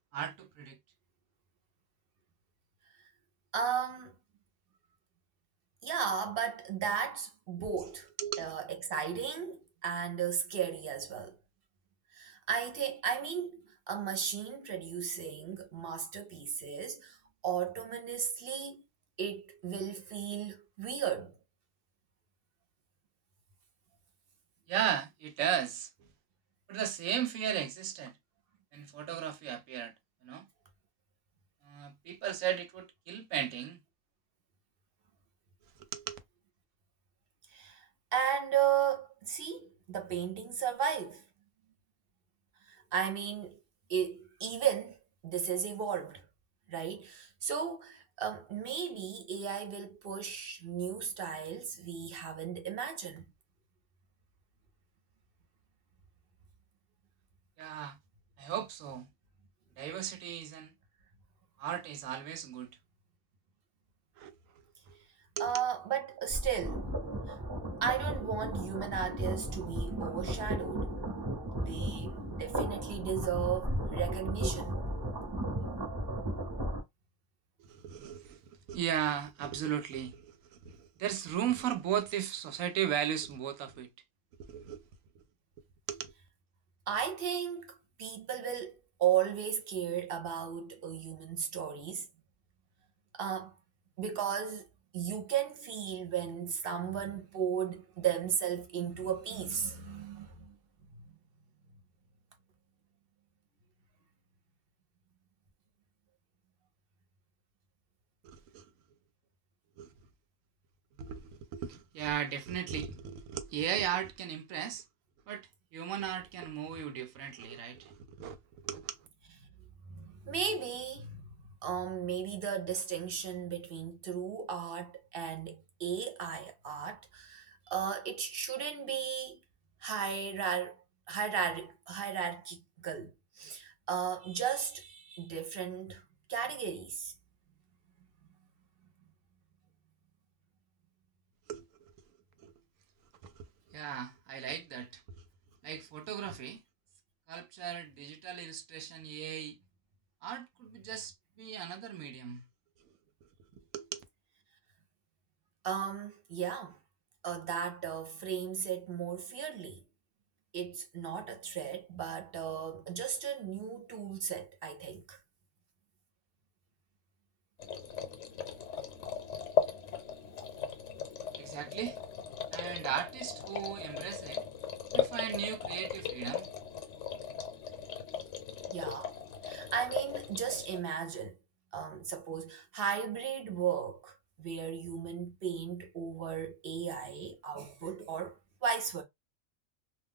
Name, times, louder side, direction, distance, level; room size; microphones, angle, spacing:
voice 1, 0.1-0.8 7.6-7.7 8.2-8.5 24.7-25.9 26.7-28.1 28.7-29.9 30.2-30.5 31.6-33.8 35.9-36.2 57.6-58.0 58.4-59.1 59.8-60.7 61.6-62.7 64.2-64.3 64.9-65.0 65.4-65.6 77.6-80.4 80.7-83.9 84.4-84.8 85.9-86.1 108.2-108.7 109.8-109.9 111.0-114.8 115.3-115.5 115.7-119.0 141.5-141.7 142.4-142.5 143.2-143.3 143.7-145.2 145.6-146.6 147.3-149.6 150.2-152.4 153.6-154.0 171.4-172.0 172.5-174.4 174.9-176.5, right 10 dB, 90° right, 1.0 m, -36 dB
voice 2, 3.5-4.2 5.8-8.1 8.4-11.4 12.1-17.2 17.4-18.8 19.2-21.4 37.5-41.2 42.6-43.6 43.9-46.3 46.7-53.2 65.4-66.9 67.3-67.4 67.8-70.9 71.6-74.8 86.9-92.1 93.1-93.5 94.0-94.7 94.9-100.5 101.0-101.2 119.4-119.5 119.9-121.3 121.6-129.4 129.8-136.0 136.3-137.1 138.2-138.3 155.6-156.8 157.2-159.8 160.5-165.2 178.7-179.1 179.4-181.4 181.7-189.0, right 8 dB, 55° right, 0.8 m, -35 dB
sound 1, 66.3-76.8, right 1 dB, 20° right, 0.7 m, -35 dB
sound 2, 167.6-180.8, left 7 dB, 70° left, 1.0 m, -38 dB
2.3 x 2.3 x 3.6 m
omnidirectional pair, 1.3 m